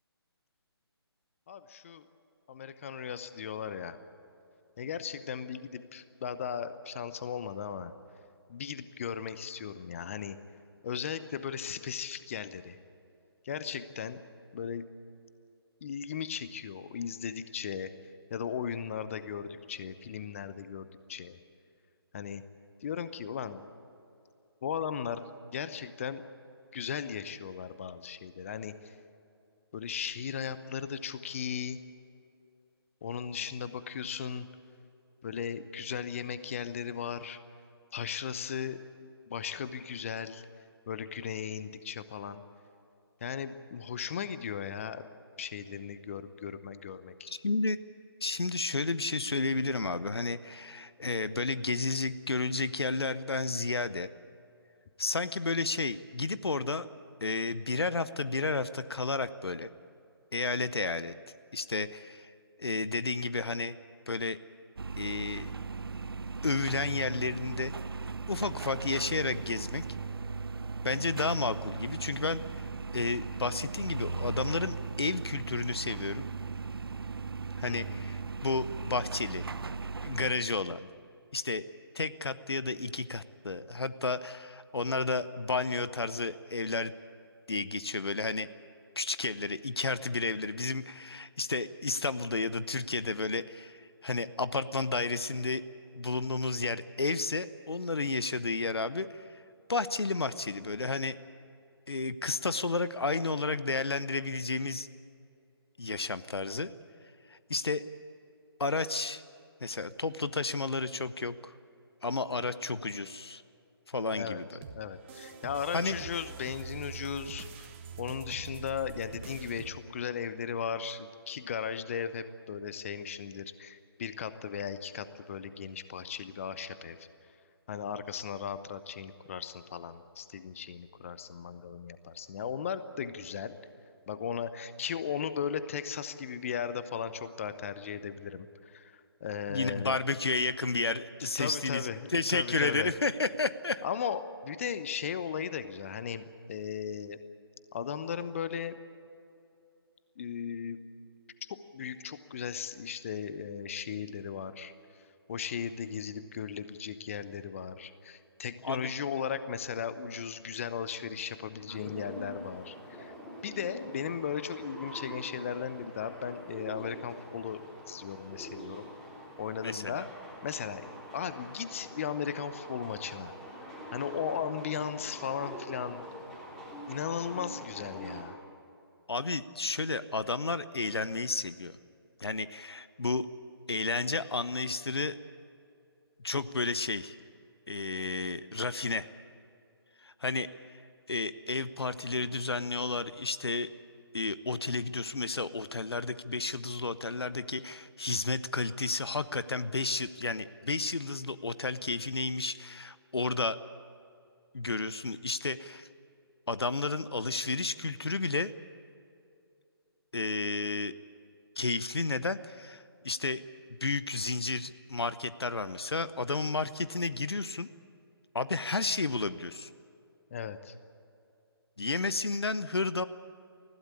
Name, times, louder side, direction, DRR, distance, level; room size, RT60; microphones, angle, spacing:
voice 1, 1.5-2.0 2.5-4.0 4.8-7.9 8.5-10.4 10.8-12.8 13.4-14.2 14.5-14.9 15.8-17.9 18.3-21.4 22.1-22.4 22.8-23.6 24.6-26.2 26.7-28.9 29.7-31.8 33.0-34.5 35.2-37.4 37.9-38.8 39.3-40.5 40.9-42.4 43.2-45.0 45.4-47.3 77.7-78.1 114.1-114.4 114.8-117.7 118.0-127.1 127.7-133.5 134.1-140.0 141.2-142.9 143.8-147.2 147.7-148.7 150.2-150.8 151.4-154.7 155.3-163.1 163.4-168.9 169.4-170.0 170.4-170.8 171.1-173.3 173.9-176.0 176.9-178.4 220.3-220.7, left 7 dB, 30° left, 13 dB, 0.9 m, -36 dB
voice 2, 47.3-47.8 48.2-54.1 55.0-56.9 57.2-59.7 60.3-61.1 61.5-62.3 62.6-63.7 64.1-64.4 65.0-65.5 66.4-67.7 68.3-69.8 70.8-72.7 72.9-76.3 77.6-79.5 80.0-80.9 81.3-81.6 81.9-86.9 87.5-88.5 89.0-95.6 96.0-99.2 99.7-101.2 101.9-104.9 105.8-106.7 107.3-107.8 108.6-109.2 109.6-111.5 112.0-113.4 113.9-114.5 115.7-115.9 139.5-143.8 158.6-158.9 161.7-161.9 169.6-170.1 179.1-181.7 182.2-183.3 183.7-185.2 186.2-187.2 187.7-189.1 190.0-190.5 191.1-193.7 194.1-203.6 204.5-205.9 206.5-208.5 210.1-210.9 211.6-213.4 213.8-217.7 218.3-219.7 221.8-223.1, left 3 dB, 75° left, 15 dB, 0.8 m, -32 dB
sound 1, 64.8-80.3, right 4 dB, 65° right, 0.9 m, -37 dB
sound 2, 114.6-119.7, right 6 dB, 30° right, 1.6 m, -44 dB
sound 3, 161.7-178.2, equal, 5° left, 3.3 m, -45 dB
20.5 x 16.0 x 9.8 m, 2.6 s
figure-of-eight pair, 150°, 13 cm